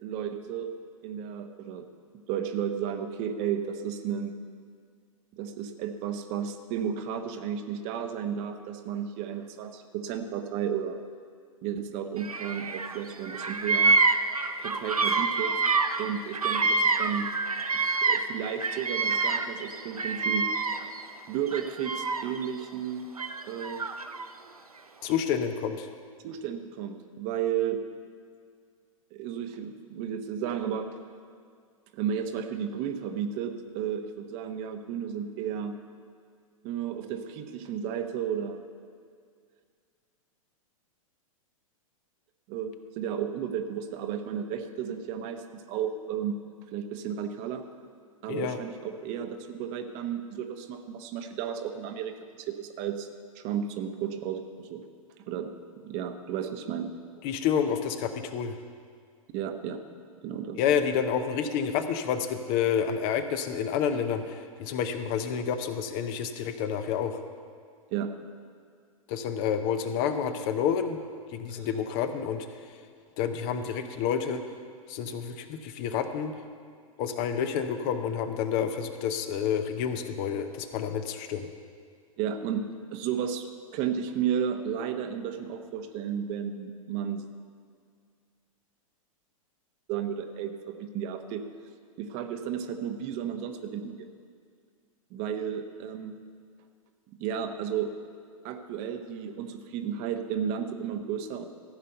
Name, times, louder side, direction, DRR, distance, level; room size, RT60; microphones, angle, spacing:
voice 1, 0.0-0.7 1.0-1.9 2.3-4.3 5.3-11.0 11.6-13.9 14.6-15.6 16.0-17.3 17.7-20.5 21.3-23.1 23.5-23.8 26.2-27.8 29.1-30.9 31.9-35.8 36.6-38.6 42.5-46.4 46.7-47.6 48.2-53.1 53.3-54.8 55.2-55.5 55.8-56.9 59.3-59.8 60.2-60.6 67.9-68.1 71.5-71.7 82.2-82.6 82.9-83.5 83.7-87.3 89.9-91.4 92.0-94.1 95.1-96.2 97.2-97.9 98.4-101.5, right 8 dB, 40° right, 7 dB, 0.9 m, -33 dB
Bird vocalization bird call bird song, 12.2-13.0 13.2-18.3 18.6-21.0 21.5-22.4 23.2-24.3, right 3 dB, 90° right, 0.7 m, -27 dB
voice 2, 25.0-25.9 48.3-48.6 57.2-58.6 60.6-67.2 69.1-71.0 71.3-72.5 73.2-74.4 74.9-76.3 77.0-81.5, left 7 dB, 40° left, 8 dB, 0.8 m, -29 dB
14.5 x 5.5 x 7.8 m, 2.1 s
figure-of-eight pair, 105°, 18 cm